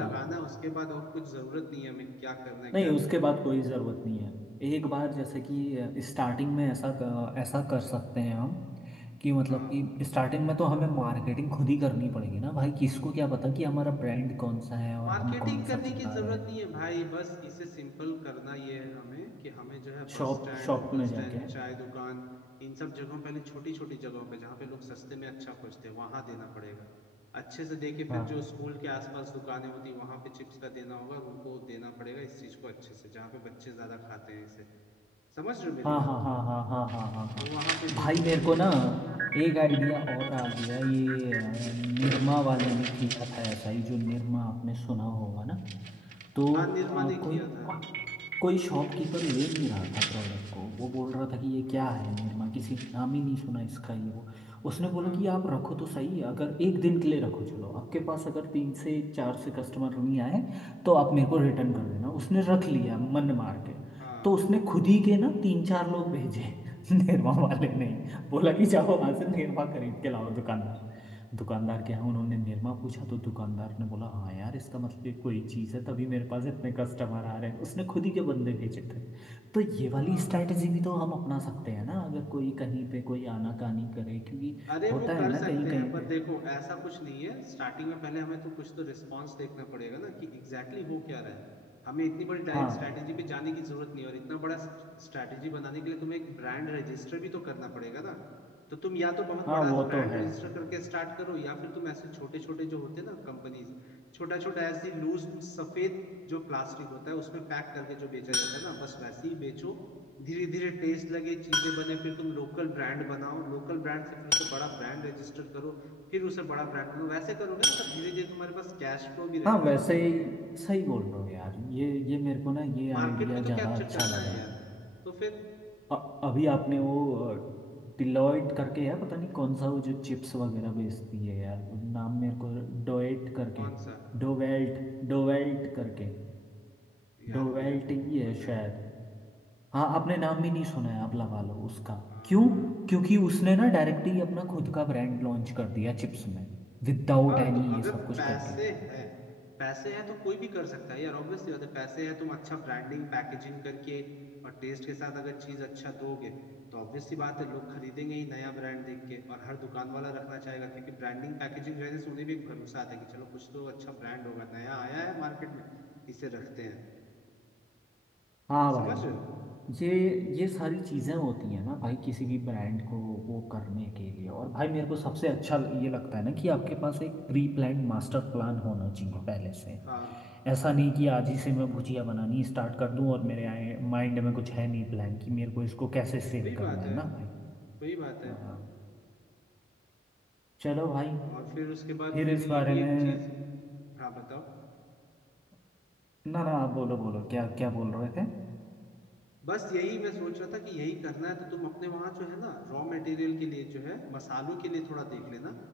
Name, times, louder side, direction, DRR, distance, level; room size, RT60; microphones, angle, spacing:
voice 1, 0.0-3.1 9.5-9.8 15.0-22.2 22.6-26.9 27.3-30.2 30.6-32.7 33.0-34.5 35.4-36.1 37.4-38.8 42.1-42.4 46.5-47.7 51.7-52.0 55.0-55.2 64.0-64.3 80.1-80.3 84.7-91.4 91.8-94.7 95.0-98.2 98.7-103.7 104.1-105.9 106.3-109.8 110.2-115.7 116.1-119.9 122.9-124.5 125.0-125.3 133.5-134.0 137.2-138.1 138.4-138.6 142.1-142.6 147.3-149.1 149.6-154.0 154.4-156.3 156.7-165.6 166.1-166.8 168.8-169.2 174.2-174.4 179.8-180.1 186.4-187.0 187.8-188.4 191.2-193.2 193.9-194.5 199.4-205.5, left 1 dB, 75° left, 4 dB, 2.4 m, -37 dB
voice 2, 2.7-4.3 4.6-8.6 8.9-15.6 16.0-16.4 20.1-21.5 28.1-28.3 35.8-37.5 37.9-39.0 39.3-45.6 46.3-47.8 48.4-63.8 64.2-70.8 71.3-78.8 79.2-84.6 84.9-86.1 92.5-92.8 99.5-100.3 119.4-124.4 125.9-127.4 127.9-133.7 134.1-136.1 137.3-138.8 139.7-142.6 142.9-146.4 146.8-147.8 148.2-148.3 168.5-169.0 169.7-179.8 180.5-187.3 188.3-188.6 190.6-191.2 192.1-193.2 196.2-198.3, equal, ahead, 3 dB, 1.3 m, -30 dB
sound 1, 36.9-38.9 40.3-44.2 45.6-46.9 48.7-51.2 51.9-52.9, right 5 dB, 50° right, 1.7 m, -40 dB
sound 2, 39.1-41.8 43.7-43.8 44.1-44.5 47.7-48.9 49.2-49.3 49.9-50.4, right 7 dB, 75° right, 0.8 m, -38 dB
sound 3, 108.3-109.0 110.4-110.5 111.5-112.1 112.4-112.5 112.8-112.9 113.9-114.0 114.3-115.0 115.6-115.7 116.0-116.2 117.6-118.5 123.9-125.1 125.5-125.6 126.0-126.1 126.5-126.6, left 2 dB, 15° left, 4.0 m, -33 dB
20.5 x 19.0 x 9.6 m, 2.4 s
head